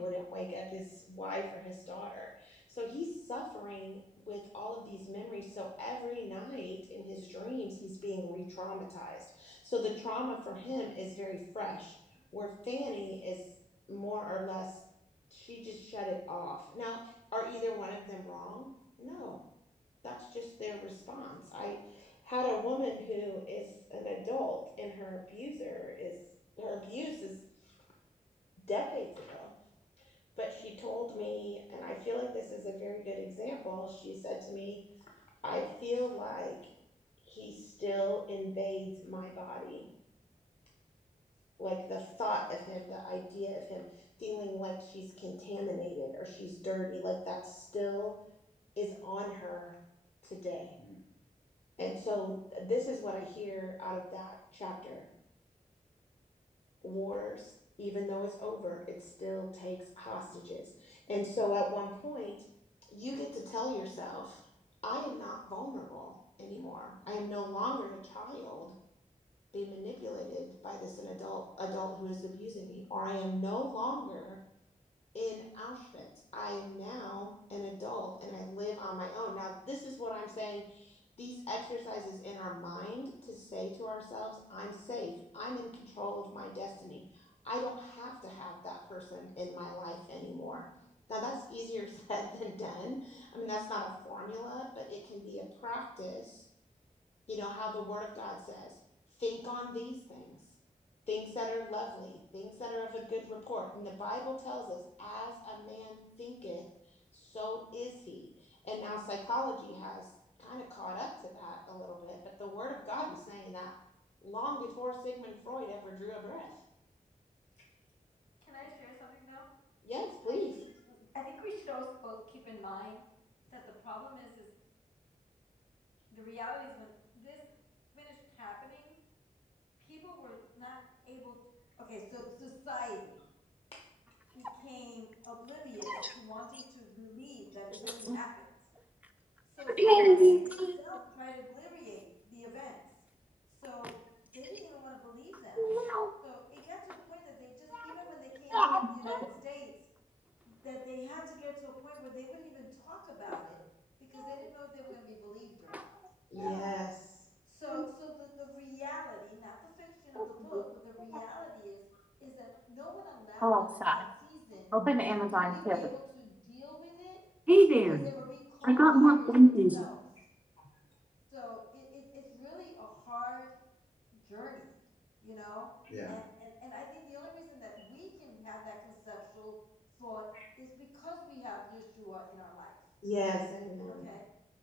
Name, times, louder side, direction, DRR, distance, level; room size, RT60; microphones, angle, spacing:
voice 1, 0.0-11.9 12.3-13.4 13.9-14.8 15.3-18.7 19.0-19.4 20.0-26.2 26.6-27.3 27.6-27.8 28.7-29.5 30.0-34.8 35.2-36.6 37.2-39.8 41.6-48.1 48.8-49.8 50.2-51.0 51.8-55.1 56.8-57.5 57.8-62.4 62.9-64.4 64.8-68.7 69.5-74.4 75.1-90.7 91.1-96.4 97.3-98.8 99.2-100.4 101.1-110.1 110.4-113.7 114.2-116.6 119.8-120.6 133.7-133.8 139.8-140.3 156.3-157.1 175.9-176.1 183.0-184.1, left 1 dB, 50° left, -1 dB, 0.7 m, -40 dB
voice 2, 118.4-119.4 120.2-120.4 120.9-123.0 123.5-124.5 126.1-127.4 127.9-128.9 129.8-130.8 131.0-131.4 131.8-133.2 134.3-138.5 139.5-142.8 143.6-143.9 144.3-145.6 146.2-149.7 150.4-153.6 154.1-156.0 157.5-161.8 162.2-164.7 165.2-167.2 167.9-170.0 171.3-173.6 174.1-174.6 175.2-175.7 176.0-179.5 180.0-180.3 180.6-182.8 183.9-184.2, left 2 dB, 70° left, -3 dB, 2.4 m, -47 dB
voice 3, 139.8-140.8 145.6-146.1 147.7-147.9 148.5-149.2 154.2-154.3 155.7-155.8 156.4-156.7 160.2-160.3 163.4-164.0 164.7-165.8 167.5-168.0 168.7-169.7, right 1 dB, 10° right, 6 dB, 0.3 m, -25 dB
4.6 x 4.5 x 4.8 m, 0.79 s
wide cardioid pair, 80°, 14 cm